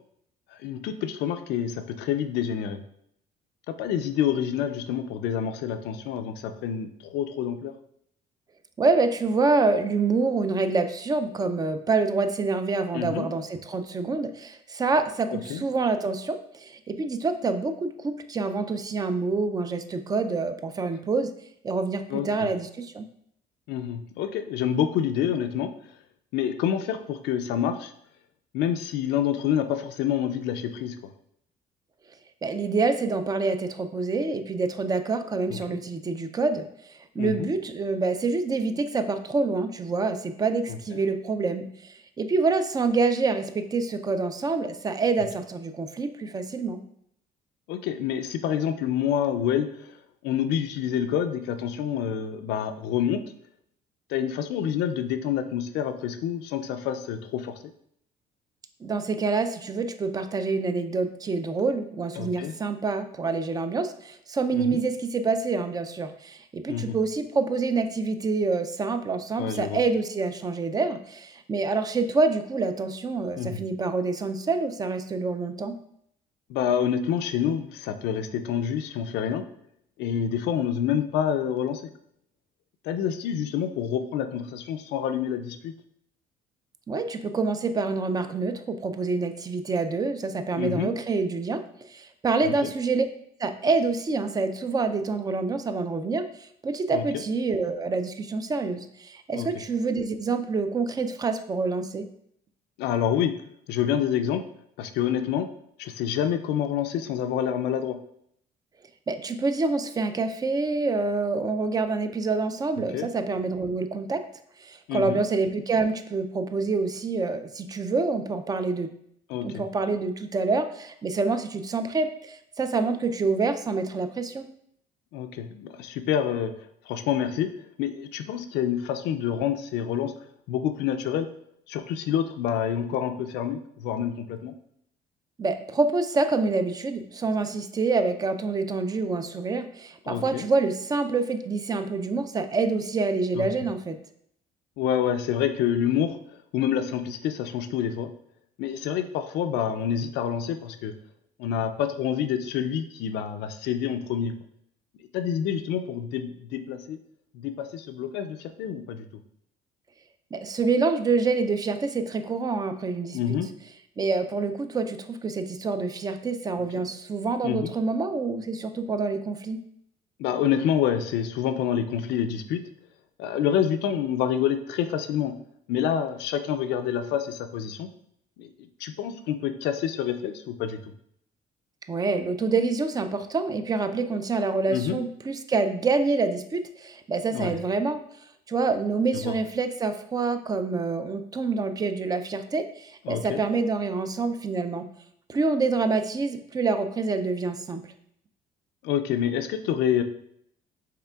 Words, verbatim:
Une toute petite remarque et ça peut très vite dégénérer. T'as pas des idées originales justement pour désamorcer la tension avant que ça prenne trop, trop d'ampleur? Ouais, bah, tu vois, heu, l'humour ou une règle absurde comme, heu, pas le droit de s'énerver avant d'avoir Mmh. dansé trente secondes, ça, ça coupe OK. souvent la tension. Et puis dis-toi que tu as beaucoup de couples qui inventent aussi un mot ou un geste code, heu, pour faire une pause et revenir plus tard à la OK. discussion. Mmh. OK, j'aime beaucoup l'idée honnêtement, mais comment faire pour que ça marche, même si l'un d'entre nous n'a pas forcément envie de lâcher prise, quoi? Bah, l'idéal, c'est d'en parler à tête reposée et puis d'être d'accord quand même sur OK. l'utilité du code. Le Mmh. but, heu, bah, c'est juste d'éviter que ça parte trop loin, tu vois? C'est pas d'esquiver OK. le problème. Et puis voilà, s'engager à respecter ce code ensemble, ça aide à OK. sortir du conflit plus facilement. OK, mais si par exemple moi ou elle, on oublie d'utiliser le code et que la tension, heu, bah, remonte, tu as une façon originale de détendre l'atmosphère après ce coup, sans que ça fasse, heu, trop forcé? Dans ces cas-là, si tu veux, tu peux partager une anecdote qui est drôle ou un souvenir OK. sympa pour alléger l'ambiance, sans minimiser ce Mmh. qui s'est passé, hein, bien sûr. Et puis, tu peux Mmh. aussi proposer une activité euh, simple ensemble, Ouais, je ça vois. aide aussi à changer d'air. Mais alors, chez toi, du coup, la tension, euh, ça finit Mmh. par redescendre seule ou ça reste lourd longtemps? Bah, honnêtement, chez nous, ça peut rester tendu si on fait rien et des fois, on n'ose même pas, heu, relancer. T'as des astuces justement pour reprendre la conversation sans rallumer la dispute? Ouais, tu peux commencer par une remarque neutre ou proposer une activité à deux. Ça, ça permet de Mmh. recréer du lien. Parler d'un OK. sujet léger, ça aide aussi, hein, ça aide souvent à détendre l'ambiance avant de revenir petit à OK. petit euh, à la discussion sérieuse. Est-ce que OK. tu veux des exemples concrets de phrases pour relancer? Ah alors oui, je veux bien des exemples parce que honnêtement, je sais jamais comment relancer sans avoir l'air maladroit. Ben, tu peux dire on se fait un café, euh, on regarde un épisode ensemble. Ça, OK. ça permet de renouer le contact. Quand l'ambiance elle Mmh. est plus calme, tu peux proposer aussi, euh, si tu veux, on peut en parler de, on peut en OK. parler de tout à l'heure, mais seulement si tu te sens prêt. Ça, ça montre que tu es ouvert sans mettre la pression. OK. Bah, super, heu, franchement merci. Mais tu penses qu'il y a une façon de rendre ces relances beaucoup plus naturelles? Surtout si l'autre, bah, est encore un peu fermé, voire même complètement? Ben propose ça comme une habitude, sans insister, avec un ton détendu ou un sourire. Parfois, tu OK. vois, le simple fait de glisser un peu d'humour, ça aide aussi à alléger la gêne, en OK. fait. Ouais, ouais, c'est vrai que l'humour ou même la simplicité, ça change tout des fois. Mais c'est vrai que parfois, bah, on hésite à relancer parce que on n'a pas trop envie d'être celui qui va va céder en premier, quoi. Mais tu as des idées justement pour dé déplacer dépasser ce blocage de fierté ou pas du tout? Ben, ce mélange de gêne et de fierté, c'est très courant, hein, après une dispute. Mmh. Mais euh, pour le coup, toi, tu trouves que cette histoire de fierté, ça revient OK. souvent dans d'autres Mmh. moments ou c'est surtout pendant les conflits? Bah, honnêtement, ouais, c'est souvent pendant les conflits et les disputes. Heu, le reste du temps, on va rigoler très facilement. Mais là, chacun veut garder la face et sa position. Mais tu penses qu'on peut casser ce réflexe ou pas du tout? Ouais, l'autodérision, c'est important. Et puis rappeler qu'on tient à la relation Mmh. plus qu'à gagner la dispute, ben ça, ça aide Ouais, vraiment. Tu vois, nommer je ce vois. réflexe à froid comme euh, on tombe dans le piège de la fierté, ben, ça OK. permet d'en rire ensemble finalement. Plus on dédramatise, plus la reprise, elle devient simple. OK, mais est-ce que tu aurais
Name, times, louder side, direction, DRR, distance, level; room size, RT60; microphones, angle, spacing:
voice 1, 0.5-2.8 3.7-7.7 12.9-13.3 15.5-15.6 22.1-22.5 23.7-25.7 26.3-27.9 28.5-31.0 35.5-35.8 37.2-37.5 47.7-49.9 50.2-53.2 54.1-57.5 62.2-62.5 64.5-64.8 66.7-67.0 69.4-69.8 73.4-73.6 76.5-79.4 80.0-81.8 82.8-85.7 90.6-90.9 92.4-92.7 96.9-97.2 99.3-99.5 102.8-103.4 103.7-104.5 104.8-105.5 105.8-108.0 112.9-113.1 114.9-115.2 119.3-119.6 125.1-126.5 126.9-127.5 127.8-130.1 130.5-131.3 131.7-134.5 140.1-140.5 143.3-143.5 144.8-146.2 146.5-148.1 148.6-150.9 151.4-154.3 155.1-157.0 157.3-159.1 163.1-163.5 166.7-166.8 167.4-167.7 170.2-172.6 173.2-175.3 175.7-177.9 178.4-178.5 178.8-180.9 184.7-185.0 187.3-187.6 189.1-189.3 193.1-193.4 198.8-200.0, left 9 dB, 85° left, 8 dB, 0.4 m, -27 dB
voice 2, 8.8-21.3 21.6-23.1 32.4-36.7 37.2-46.8 58.8-75.8 86.9-93.0 93.4-102.1 109.1-114.2 114.6-118.9 119.4-124.5 135.4-144.0 160.3-163.4 164.0-169.6 181.9-188.0 188.5-194.9 195.3-197.8, right 3 dB, 20° right, 9 dB, 0.4 m, -27 dB
5.6 x 3.6 x 2.3 m, 0.70 s
cardioid pair, 110°, 17 cm